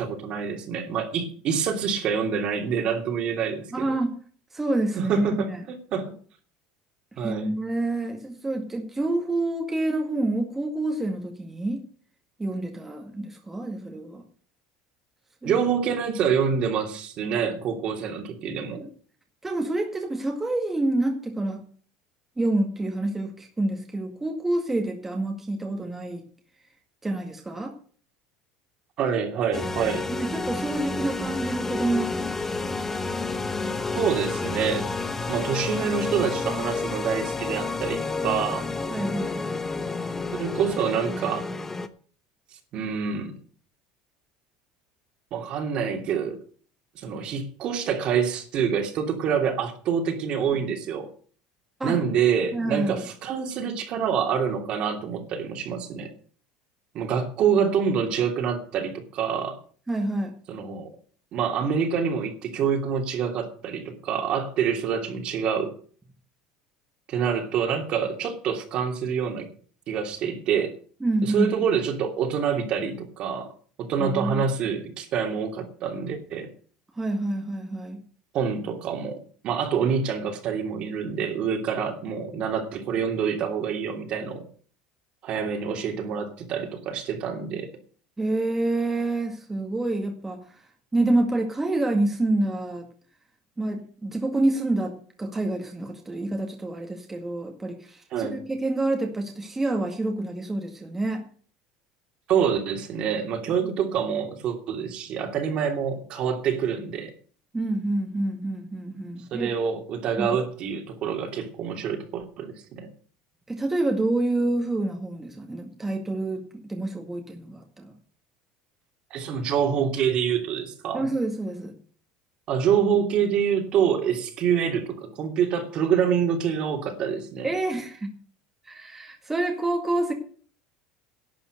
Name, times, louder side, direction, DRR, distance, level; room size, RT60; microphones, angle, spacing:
voice 1, 0.0-3.8 5.0-6.1 7.2-7.5 15.4-18.8 29.0-30.1 33.9-34.9 35.3-38.7 40.3-41.5 42.7-43.3 45.3-46.4 47.0-51.1 51.8-56.1 56.9-59.6 60.5-60.9 61.3-65.7 67.1-69.5 69.9-70.7 71.2-73.5 73.8-76.5 78.3-84.4 85.2-87.7 98.1-98.4 102.3-107.1 109.3-112.9 119.1-121.1 122.5-127.5, right 7 dB, 45° right, 5 dB, 2.9 m, -26 dB
voice 2, 3.7-4.2 4.5-5.6 7.1-11.8 12.4-14.2 15.4-15.6 18.8-18.9 19.4-21.6 22.4-26.2 27.0-27.8 30.1-32.8 38.9-39.4 51.8-52.0 52.5-53.1 59.9-60.3 71.0-71.5 74.0-74.4 77.0-78.0 88.2-90.6 90.9-92.9 93.6-101.2 107.5-109.5 110.2-110.3 113.5-117.9 120.9-121.8 127.4-128.1 128.7-130.1, right 2 dB, 10° right, 2 dB, 1.9 m, -27 dB
sound 1, 29.5-41.9, left 3 dB, 15° left, 1.0 m, -30 dB
11.5 x 7.8 x 7.9 m, 0.43 s
cardioid pair, 140°, 2 cm